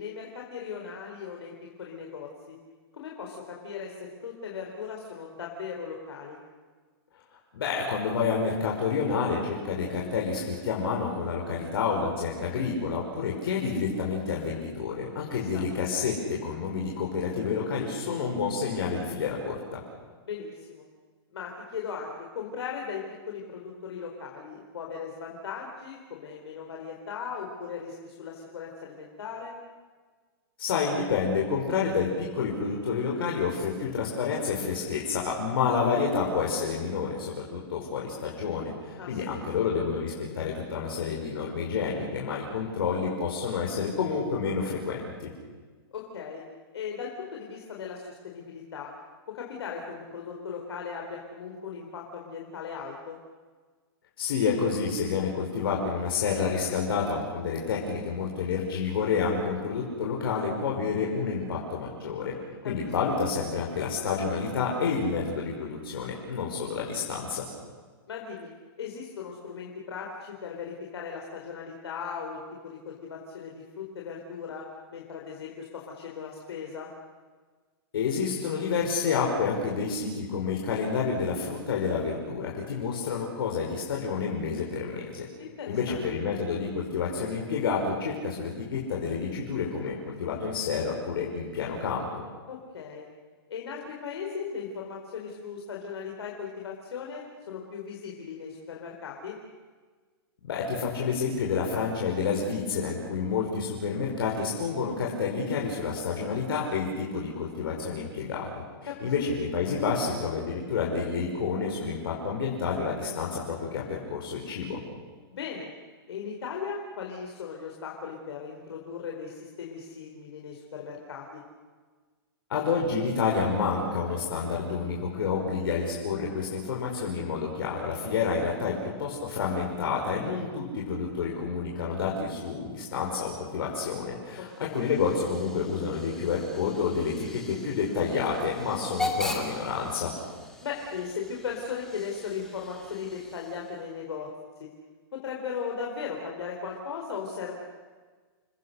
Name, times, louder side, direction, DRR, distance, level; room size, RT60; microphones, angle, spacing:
voice 1, 0.0-1.5 1.8-2.5 2.9-3.9 4.2-6.4 15.3-15.6 20.2-20.8 21.3-23.0 23.3-29.5 39.0-39.4 45.9-46.4 46.7-48.9 49.3-53.2 62.8-62.9 68.1-68.5 68.8-74.6 74.9-76.9 85.4-86.0 92.5-93.0 93.5-99.3 109.0-109.1 115.3-115.7 116.1-121.4 128.5-128.8 134.6-134.8 140.6-144.3 145.2-147.6, left 6 dB, 85° left, -1 dB, 4.4 m, -37 dB
voice 2, 7.5-19.8 30.6-45.3 54.2-62.3 62.6-67.5 77.9-85.2 85.7-92.1 100.4-108.5 109.0-114.8 122.5-128.7 129.0-140.1, left 5 dB, 65° left, -2 dB, 5.4 m, -29 dB
Hiss / Train / Alarm, 134.3-143.9, left 2 dB, 5° left, 2.3 m, -40 dB
30.0 x 22.0 x 6.6 m, 1.4 s
hypercardioid pair, 170°, 13 cm